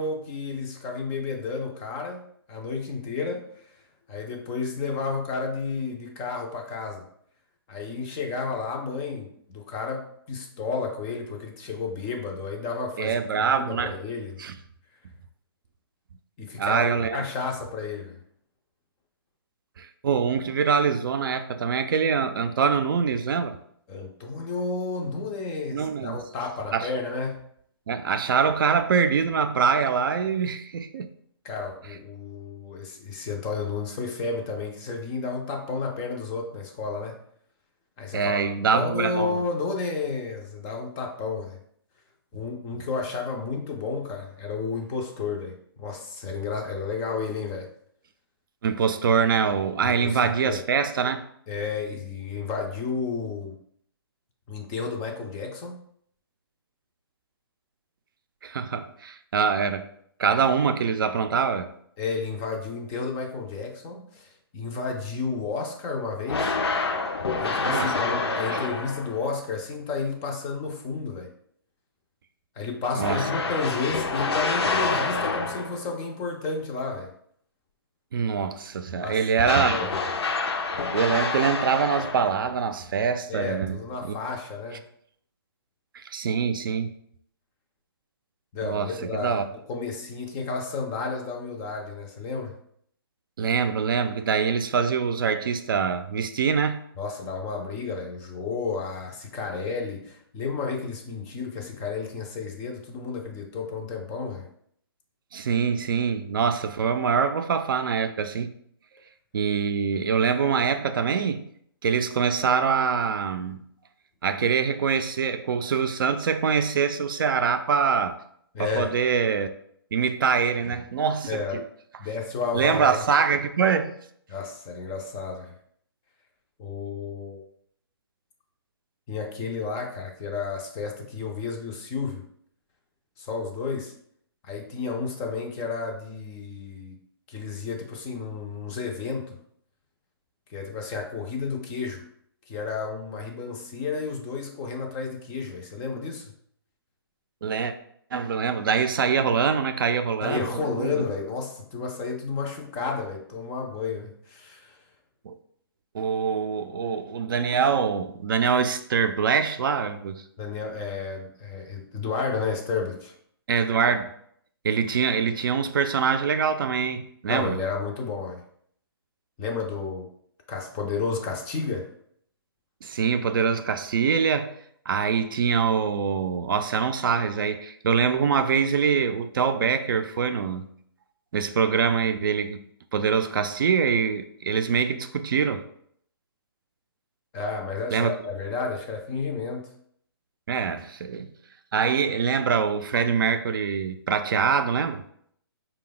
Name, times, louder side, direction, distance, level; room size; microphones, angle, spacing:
voice 1, 0.0-3.7 4.1-7.1 7.7-14.4 16.4-18.2 23.9-27.4 31.4-37.2 38.0-38.4 38.7-41.6 42.3-47.7 49.8-50.6 51.5-53.6 54.5-55.8 62.0-66.6 67.4-71.3 72.6-77.1 79.0-80.1 83.3-84.8 88.5-92.5 97.0-104.5 118.5-118.9 121.3-121.6 122.0-123.0 124.3-125.5 126.6-127.5 129.1-132.2 133.2-133.9 134.4-137.0 137.3-139.4 140.5-142.0 142.5-146.3 150.2-154.8 160.4-163.1 167.3-168.4 169.4-170.1 170.5-171.9 187.3-189.7, left 4 dB, 15° left, 0.4 m, -32 dB
voice 2, 13.0-13.9 14.4-14.5 16.6-17.2 19.8-23.6 25.7-26.2 26.7-26.9 27.9-31.1 38.1-39.4 48.6-51.2 58.4-59.8 60.2-61.7 67.6-67.9 68.5-68.6 73.0-73.2 78.1-79.9 80.9-83.8 84.0-84.1 85.9-86.9 88.6-89.4 93.4-96.8 105.3-108.5 109.3-111.4 111.8-113.6 114.2-118.2 118.6-119.5 119.9-121.4 122.5-123.9 147.4-147.7 148.1-151.0 155.3-155.4 155.9-160.2 163.5-164.1 164.6-167.6 172.8-174.5 174.9-180.7 181.3-182.6 182.9-185.6 187.9-188.1 190.5-191.3 191.7-195.0, right 6 dB, 55° right, 0.4 m, -24 dB
sound 1, 66.3-69.2 73.0-75.9 79.4-82.5, left 3 dB, 80° left, 0.5 m, -27 dB
4.6 x 2.2 x 3.8 m
hypercardioid pair, 145°, 13 cm